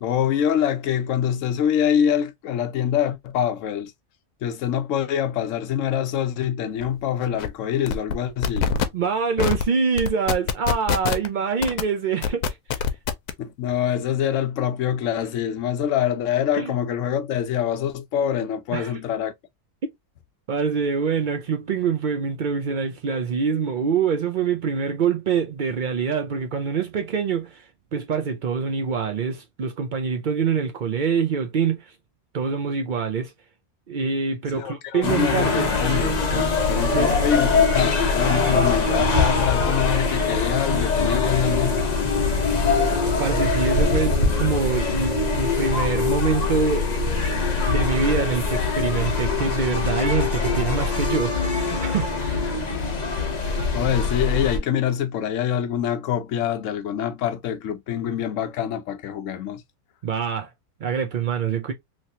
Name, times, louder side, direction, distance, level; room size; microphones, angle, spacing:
voice 1, 0.0-3.9 4.4-8.7 13.4-19.3 34.5-41.8 53.7-59.6, left 9 dB, 65° left, 1.0 m, -25 dB
sound 1, 6.8-6.9 7.2-7.5 7.9-8.2 8.4-8.9 9.4-9.6 10.0-11.3 11.6-11.8 12.2-13.3, left 7 dB, 85° left, 1.1 m, -23 dB
voice 2, 8.9-12.6 16.6-16.7 18.7-18.9 20.5-27.6 27.9-31.9 32.3-33.3 33.9-35.7 36.9-37.2 38.5-38.7 43.2-46.9 47.7-52.6 60.0-60.5 60.8-61.7, right 6 dB, 90° right, 0.4 m, -25 dB
sound 2, 35.0-54.6, left 4 dB, 40° left, 0.7 m, -23 dB
3.0 x 3.0 x 2.7 m
omnidirectional pair, 1.6 m